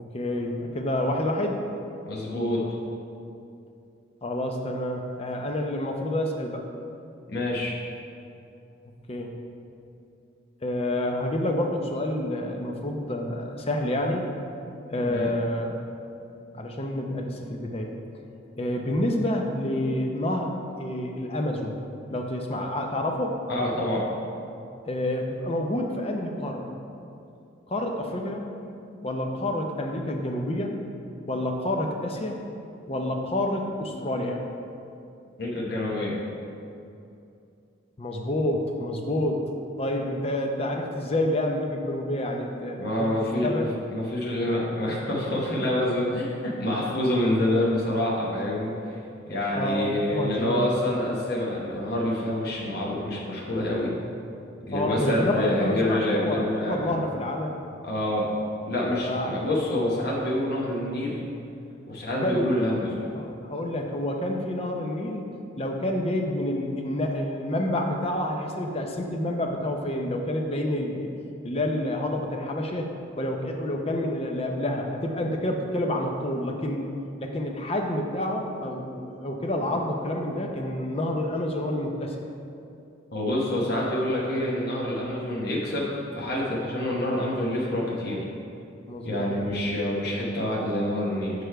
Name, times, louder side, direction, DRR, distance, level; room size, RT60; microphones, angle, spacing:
voice 1, 0.0-1.6 4.2-6.6 9.1-9.4 10.6-14.3 14.8-15.8 16.6-17.9 18.6-21.8 22.1-23.4 24.9-26.7 27.7-28.4 29.0-30.7 31.3-32.4 32.9-34.4 38.0-39.4 39.8-43.1 43.4-43.7 49.5-50.7 54.7-57.6 59.0-59.4 62.1-62.4 63.1-65.2 65.6-71.1 71.4-72.9 73.2-76.9 77.2-82.2 88.9-89.4, left 1 dB, 30° left, 2 dB, 0.6 m, -28 dB
voice 2, 2.1-2.6 7.3-7.7 15.0-15.3 23.5-24.1 35.4-36.2 42.8-48.7 49.3-53.9 54.6-57.0 57.8-58.3 58.7-61.2 61.9-63.0 83.1-85.9 86.1-88.3 89.0-91.3, left 1 dB, 50° left, -4 dB, 1.0 m, -27 dB
6.7 x 5.1 x 4.6 m, 2.6 s
head